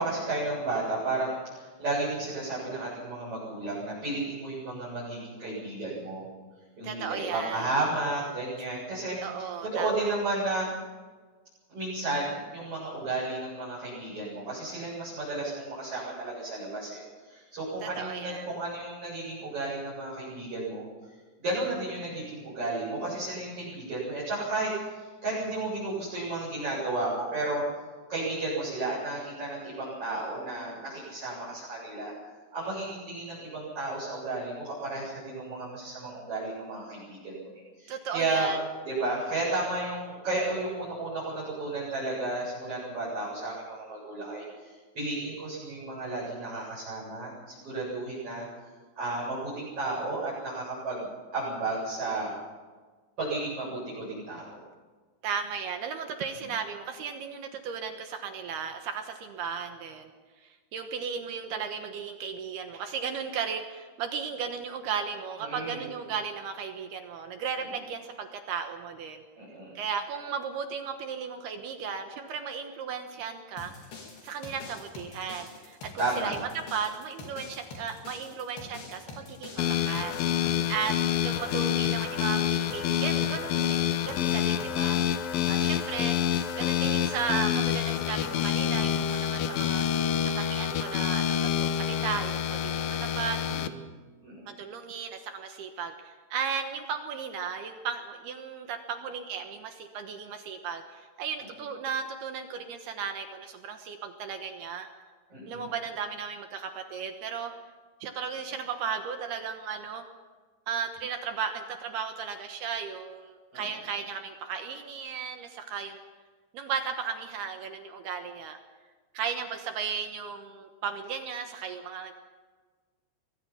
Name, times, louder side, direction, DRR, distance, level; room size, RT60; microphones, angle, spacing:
voice 1, 0.0-6.3 6.8-9.2 9.6-10.7 11.7-20.9 21.4-24.7 25.2-27.8 28.1-32.1 32.5-38.5 38.8-48.5 49.0-52.3 53.2-54.6 65.4-65.8 69.4-69.7 76.0-76.3 93.5-93.7 94.2-94.5 105.3-105.7 113.5-113.7, right 2 dB, 30° right, -9 dB, 8.7 m, -33 dB
voice 2, 6.8-7.7 9.2-10.1 17.8-18.5 37.9-38.7 55.2-60.1 60.4-69.2 69.8-73.7 74.2-80.1 80.7-81.0 81.2-85.0 85.5-86.2 86.6-89.8 90.4-93.4 94.5-104.9 105.5-107.5 108.0-110.0 110.7-116.0 116.5-118.6 119.1-122.1, right 6 dB, 70° right, 6 dB, 2.8 m, -35 dB
sound 1, 73.6-90.1, left 3 dB, 55° left, 5.8 m, -45 dB
sound 2, 79.6-93.7, left 9 dB, 80° left, 2.1 m, -27 dB
24.5 x 21.0 x 5.8 m, 1.4 s
omnidirectional pair, 5.5 m